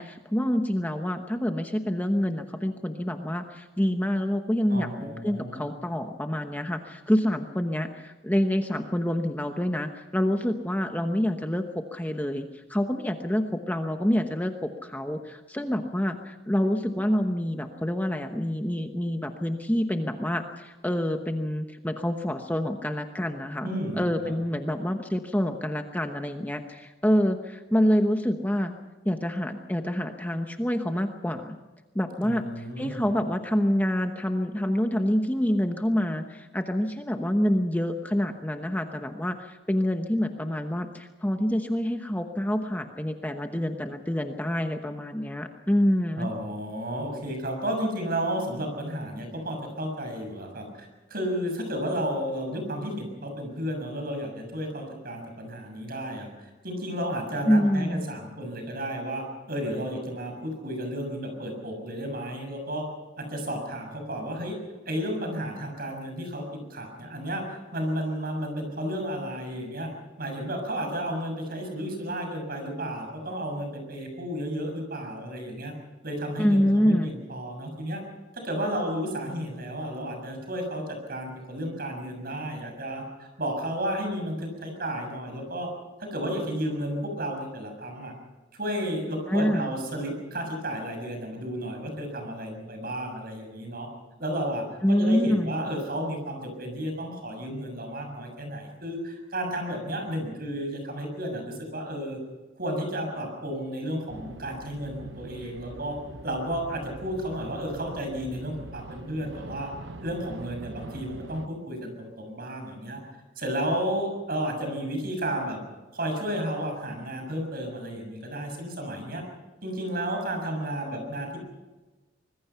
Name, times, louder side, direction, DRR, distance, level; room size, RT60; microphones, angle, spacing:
voice 1, 0.0-23.7 24.0-28.7 29.0-31.6 31.9-46.3 57.5-58.1 76.4-77.1 89.3-89.7 94.8-95.6, equal, 10° left, 5 dB, 1.0 m, -27 dB
voice 2, 4.7-5.7 23.6-24.3 32.2-33.1 46.2-62.9 63.2-64.5 64.9-69.9 70.2-75.7 76.0-78.0 78.3-80.8 81.1-85.7 86.0-88.1 88.5-93.9 94.2-102.2 102.6-105.9 106.2-109.7 110.0-113.0 113.4-115.6 115.9-119.2 119.6-121.4, equal, 55° right, 4 dB, 6.7 m, -32 dB
sound 1, 104.1-111.5, right 2 dB, 75° right, 1.0 m, -43 dB
25.0 x 21.0 x 5.7 m, 1.2 s
head